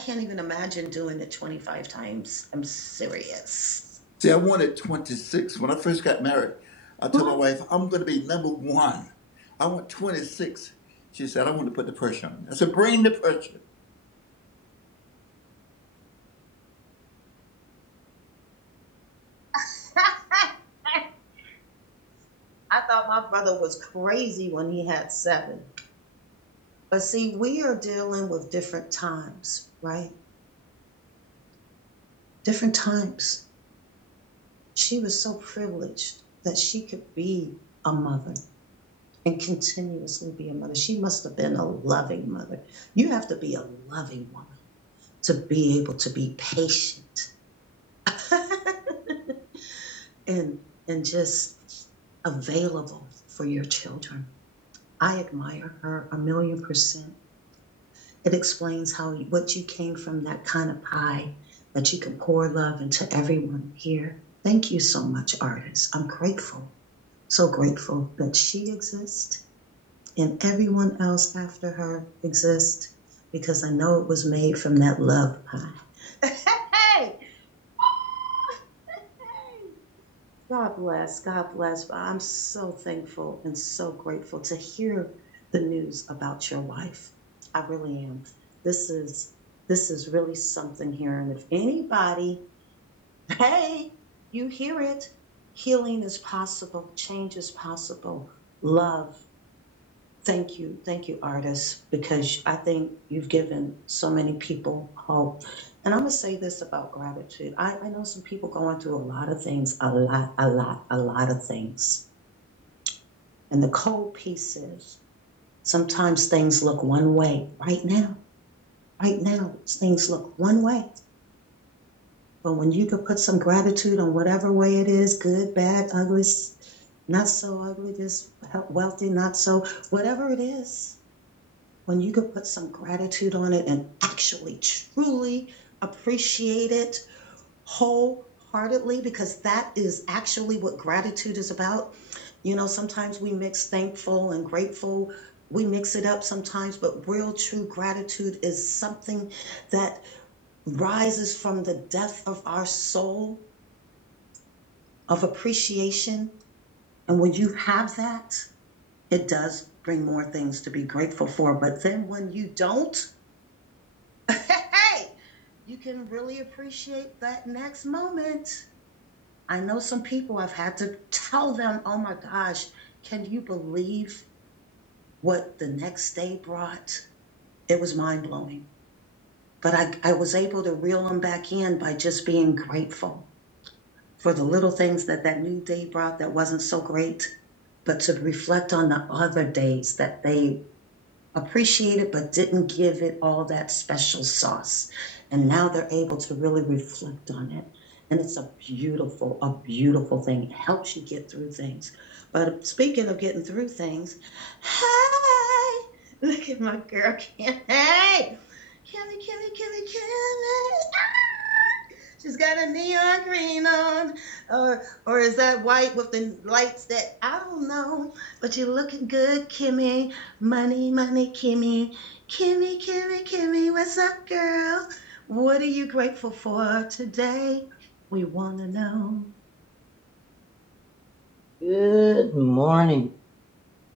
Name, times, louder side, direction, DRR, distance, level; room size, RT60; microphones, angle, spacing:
voice 1, 0.0-3.8 7.1-7.4 19.5-20.5 20.8-21.0 21.4-21.5 22.7-25.6 26.9-30.1 32.4-33.4 34.8-36.1 36.4-37.5 37.8-38.4 39.2-44.5 45.2-47.3 48.2-49.2 49.5-50.5 50.9-51.8 52.2-53.0 53.4-54.2 55.0-57.1 58.2-61.3 61.7-64.1 64.4-66.7 67.3-69.3 70.2-72.7 73.3-77.3 77.8-78.6 78.9-79.8 80.5-85.1 85.5-86.9 87.5-88.2 88.6-89.2 89.7-92.4 93.4-93.9 94.3-95.0 95.6-98.2 98.6-99.1 100.3-112.0 113.5-114.8 115.6-118.2 119.0-120.8 122.4-126.7 127.1-130.9 131.9-135.4 136.0-137.4 137.7-138.1 138.5-145.2 145.5-150.2 150.7-153.4 155.1-156.3 157.1-158.4 159.1-163.1 164.3-165.1 165.7-168.6 169.5-172.6 173.0-174.2 175.2-177.0 177.7-178.6 179.6-183.2 184.2-187.3 187.9-190.6 191.3-197.6 198.1-205.8 206.2-208.2 208.5-227.6 228.1-229.3, right 3 dB, 55° right, 7 dB, 1.1 m, -25 dB
voice 2, 4.2-6.5 7.0-9.0 9.6-10.7 11.1-13.4, left 3 dB, 50° left, 9 dB, 0.9 m, -23 dB
voice 3, 231.6-233.1, equal, ahead, 4 dB, 0.5 m, -19 dB
7.7 x 5.5 x 4.3 m, 0.40 s
head